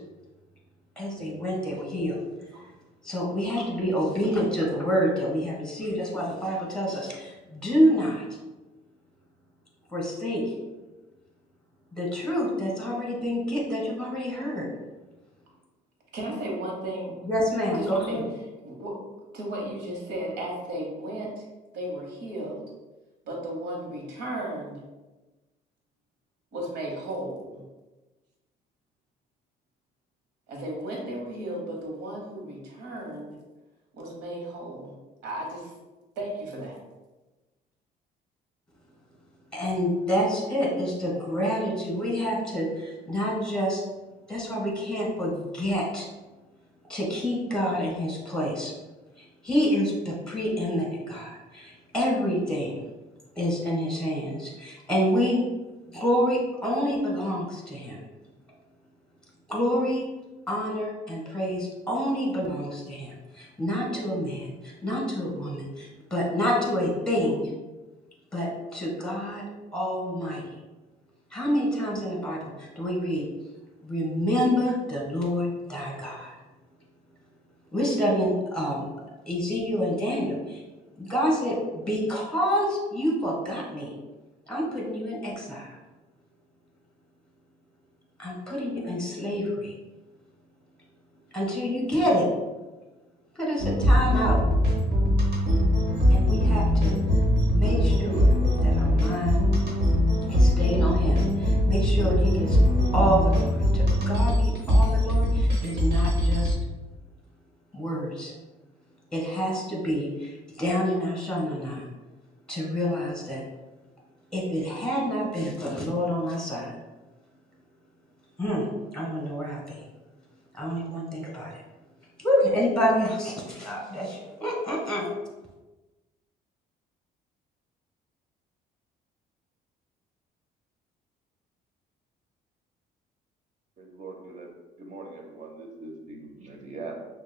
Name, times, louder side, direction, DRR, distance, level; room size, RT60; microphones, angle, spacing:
voice 1, 1.0-2.2 3.0-8.2 9.9-10.5 11.9-14.7 17.2-18.3 39.5-43.8 44.3-46.1 46.9-48.7 49.2-52.8 53.3-55.4 55.9-58.0 59.5-60.1 60.5-67.5 68.3-69.4 69.7-70.4 71.3-73.3 73.8-76.4 77.7-78.9 79.3-80.6 81.0-84.0 84.5-85.7 88.2-89.7 91.3-92.3 93.3-94.4 96.1-97.0 97.5-98.3 98.6-99.5 100.3-102.6 102.9-106.6 107.7-108.3 109.1-111.9 112.5-113.4 114.3-116.7 118.4-118.7 118.9-119.8 120.5-121.6 122.2-125.1, equal, 5° left, -2 dB, 1.3 m, -28 dB
voice 2, 16.1-17.2 17.8-18.2 18.6-19.0 19.3-21.5 21.7-22.6 23.2-24.8 26.5-27.6 30.5-33.4 33.9-34.9 35.2-35.7 36.2-36.8, right 1 dB, 85° right, -1 dB, 1.1 m, -34 dB
sound 1, 93.6-106.5, equal, 65° right, 1.3 m, -22 dB
voice 3, 133.8-134.5 134.8-136.9, right 3 dB, 45° right, 1 dB, 0.9 m, -41 dB
6.2 x 2.3 x 2.2 m, 1.1 s
cardioid pair, 110°, 17 cm